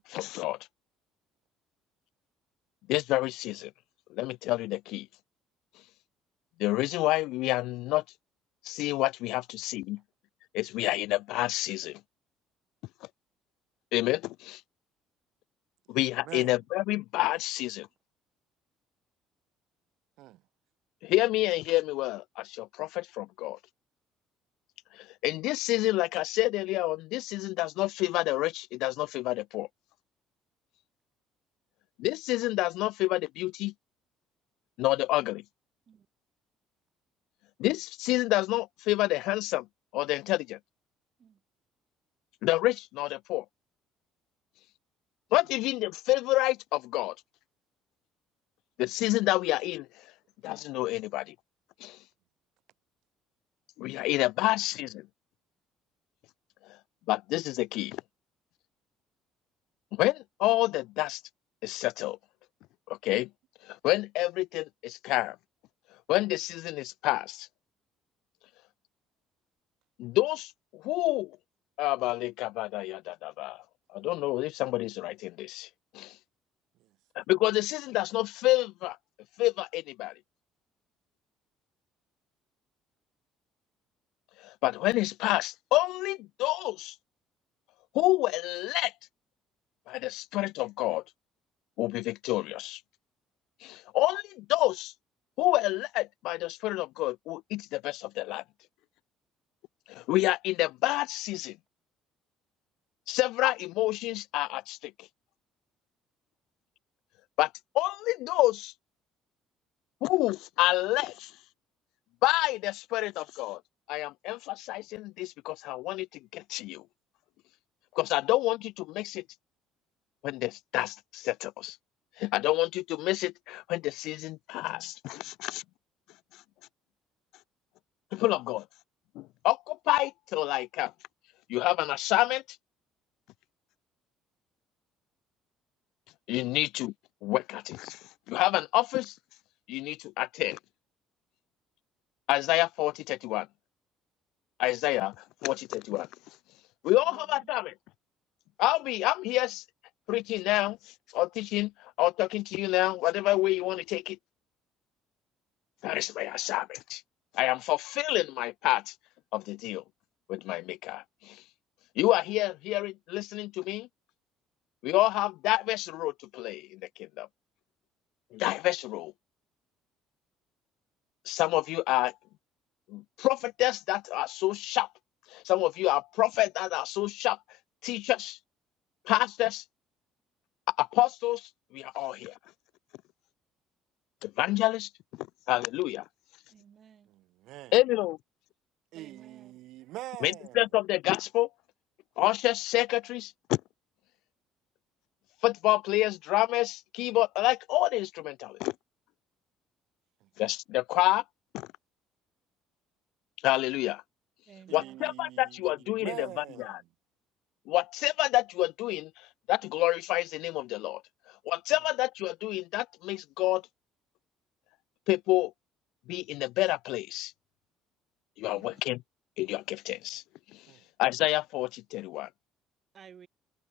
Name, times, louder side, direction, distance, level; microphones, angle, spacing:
voice 1, 0.1-0.6 2.9-3.7 4.1-5.1 6.6-8.0 8.6-10.0 10.5-12.0 13.9-14.6 15.9-17.9 21.0-23.6 25.0-29.7 32.0-33.7 34.8-35.4 37.6-39.7 39.9-40.6 42.4-43.4 45.3-47.1 48.8-49.9 50.4-51.3 51.8-52.0 53.8-55.1 57.1-58.0 59.9-61.2 61.6-62.2 62.9-63.3 63.6-65.4 66.1-67.5 70.0-71.3 71.8-73.6 73.9-75.7 75.9-76.1 77.2-79.0 79.4-80.1 84.4-86.9 87.9-88.9 89.9-91.0 91.8-92.8 93.6-94.9 95.4-98.4 99.9-101.6 103.1-105.1 107.4-107.5 107.7-108.7 110.0-111.3 112.2-113.6 113.9-116.1 116.3-116.8 117.9-119.2 120.2-121.8 122.2-125.6 128.1-128.6 129.1-130.9 131.5-132.4 136.3-136.9 137.2-138.0 138.3-139.1 139.7-140.6 142.3-143.5 144.6-146.1 146.8-147.7 148.6-149.6 150.1-150.8 151.1-151.7 152.0-154.2 155.8-157.0 157.3-158.9 159.3-159.8 160.3-161.4 162.0-163.9 164.8-167.3 168.3-169.1 171.3-172.1 172.9-174.9 175.3-177.4 177.8-178.4 179.1-179.6 180.7-182.3 184.2-184.9 185.2-186.0 187.7-188.2 190.2-191.5 192.2-193.6 195.4-198.7 200.4-201.2 201.5-201.7 203.4-204.0 204.7-206.8 207.7-209.1 209.5-211.0 211.5-213.6 215.1-215.5 216.1-217.3 218.4-219.0 219.4-220.2 221.0-222.3, left 18 dB, 80° left, 0.5 m, -28 dB
voice 2, 15.9-16.6 20.2-20.4 76.8-77.0 187.1-187.8 188.9-190.7 200.2-200.3 204.7-206.9 220.7-220.8, right 17 dB, 70° right, 1.3 m, -44 dB
voice 3, 147.0-147.5 186.5-187.1 188.9-189.6 204.5-205.1 218.5-218.8 222.9-223.3, right 7 dB, 35° right, 3.4 m, -55 dB
cardioid pair, 160°, 0 cm